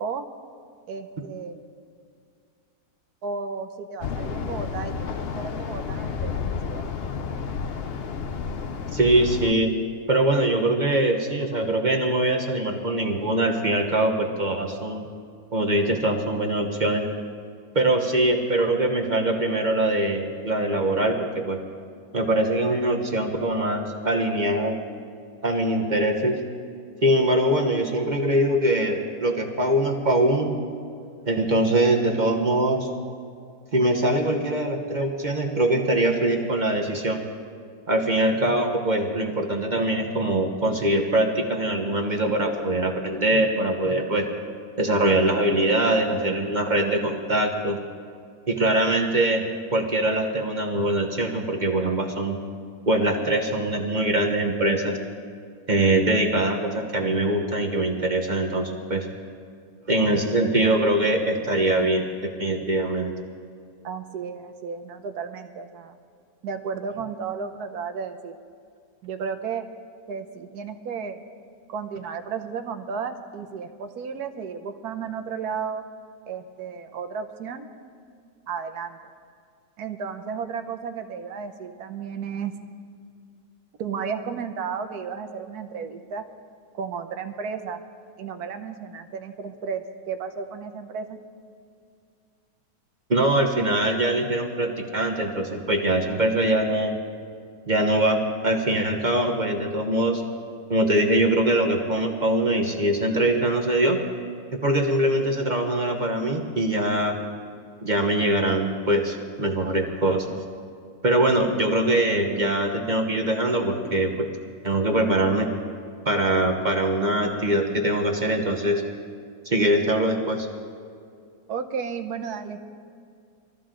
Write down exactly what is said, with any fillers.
O, este, o si te vas a ir a Bogotá y tienes que estar en Bogotá en diferentes días. Sí, sí, pero bueno, yo creo que sí, o sea, creo que no me voy a desanimar con ninguna, al fin y al cabo, pues todas son, como tú dijiste, todas son buenas opciones, pero sí, espero que me salga primero la de, la de laboral, porque pues me parece que es una opción como más alineada a mis intereses. Sin embargo, bueno, yo siempre he creído que lo que es para uno es para uno, entonces, de todos modos, si me sale cualquiera de las tres opciones, creo que estaría feliz con la decisión. Al fin y al cabo, pues lo importante también es como conseguir prácticas en algún ámbito para poder aprender, para poder pues desarrollar las habilidades, hacer una red de contactos. Y claramente cualquiera de las tres es una muy buena opción, ¿no? Porque pues ambas son, pues las tres son unas muy grandes empresas eh, dedicadas a cosas que a mí me gustan y que me interesan. Entonces, pues en ese sentido creo que estaría bien, definitivamente. Así es, así es, no, totalmente, o sea, de acuerdo con todo lo que acabas de decir. Yo creo que, que sí tienes que continuar el proceso con todas y si es posible seguir buscando en otro lado este, otra opción, adelante. Entonces otra cosa que te iba a decir también es, tú me habías comentado que ibas a hacer una entrevista con otra empresa y no me la mencionaste en este estrés. ¿Qué pasó con esa empresa? No, al final ya eligieron practicante, entonces pues ya esa empresa ya no, ya no va. Al fin y al cabo, pues de todos modos, como te dije, yo creo que lo que ponemos para uno y si esa entrevista no se dio, es porque simplemente ese trabajo no era para mí y ya, ya me llegarán pues mejores cosas. Pero bueno, yo creo que ya te tengo que ir dejando porque pues tengo que prepararme para, para una actividad que tengo que hacer, entonces si quieres te hablo después. Ok, bueno, dale.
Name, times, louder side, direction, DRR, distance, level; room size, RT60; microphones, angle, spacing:
voice 1, 0.9-1.6 3.2-6.8 63.8-66.0 66.4-68.3 69.0-69.7 70.1-71.2 71.7-75.8 76.3-77.7 78.5-79.0 79.8-82.5 83.8-86.2 86.7-87.8 88.2-91.2 121.5-122.6, right 6 dB, 80° right, 8 dB, 1.4 m, -33 dB
mussel-rock-waves-hires, 4.0-9.5, left 6 dB, 50° left, 0.8 m, -31 dB
voice 2, 8.9-9.7 10.1-15.0 15.5-17.0 17.7-21.6 22.1-24.8 25.4-26.4 27.0-30.5 31.3-32.9 33.7-37.2 37.9-44.3 44.8-47.8 48.5-49.4 49.7-52.4 52.9-55.0 55.7-59.1 59.9-63.1 93.1-97.0 97.7-100.2 100.7-104.0 104.5-107.1 107.8-110.3 111.0-114.3 114.6-115.4 116.0-118.8 119.4-120.5, right 1 dB, 35° right, 1 dB, 1.1 m, -23 dB
22.0 x 14.0 x 3.8 m, 2.2 s
omnidirectional pair, 1.6 m